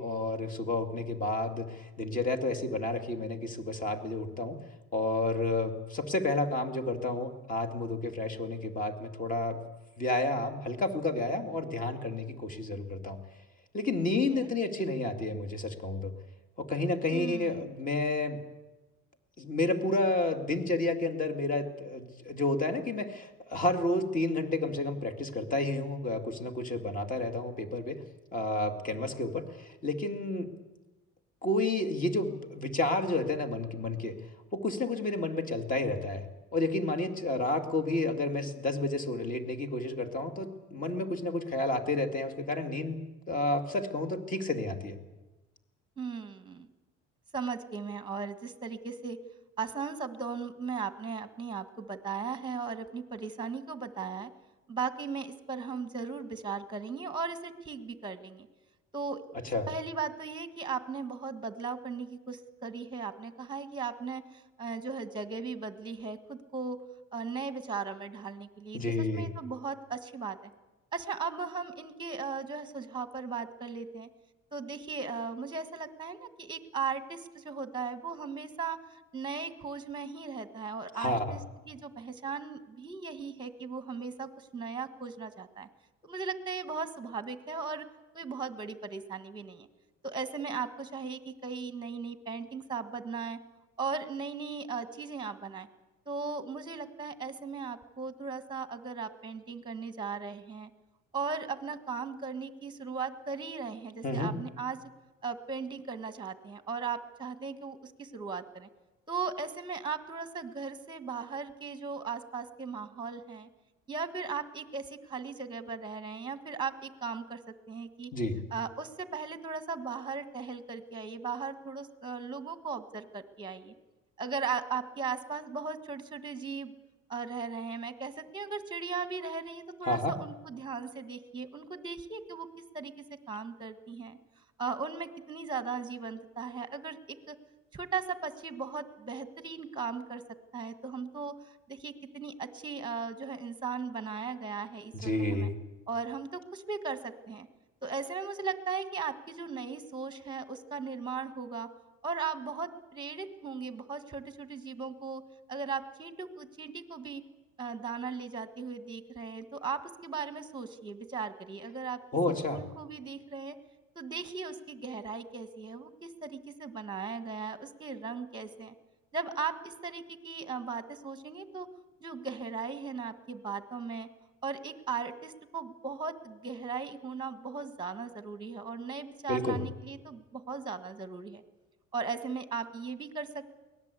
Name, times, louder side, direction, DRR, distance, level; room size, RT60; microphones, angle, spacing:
voice 1, 0.0-4.6 4.9-9.6 10.0-13.2 13.7-16.1 16.6-18.4 19.4-28.0 28.3-30.5 31.4-34.1 34.5-36.2 36.5-43.0 43.3-45.0 59.5-59.7 68.7-69.3 80.9-81.4 104.0-104.3 118.1-118.4 129.9-130.1 144.9-145.6 162.1-162.6 179.3-179.6, left 2 dB, 30° left, 7 dB, 2.3 m, -31 dB
voice 2, 17.1-17.7 46.0-46.7 47.3-49.2 49.6-54.3 54.7-58.5 58.9-59.2 59.7-66.8 67.1-68.8 69.1-70.5 70.9-74.1 74.5-81.4 81.6-85.7 86.0-87.8 88.1-89.7 90.0-93.4 93.8-95.7 96.0-100.7 101.1-104.8 105.2-108.7 109.1-113.5 113.9-118.1 118.5-123.7 124.2-126.7 127.1-132.5 132.7-132.9 133.3-134.2 134.6-137.3 137.7-140.2 140.5-141.3 141.7-145.5 145.9-147.5 147.8-151.7 152.0-155.2 155.5-157.2 157.6-162.0 162.5-163.6 163.9-168.7 169.1-171.7 172.0-174.1 174.4-181.4 181.9-183.5, right 5 dB, 15° right, 10 dB, 1.5 m, -37 dB
23.5 x 18.5 x 8.3 m, 1.1 s
cardioid pair, 135°, 29 cm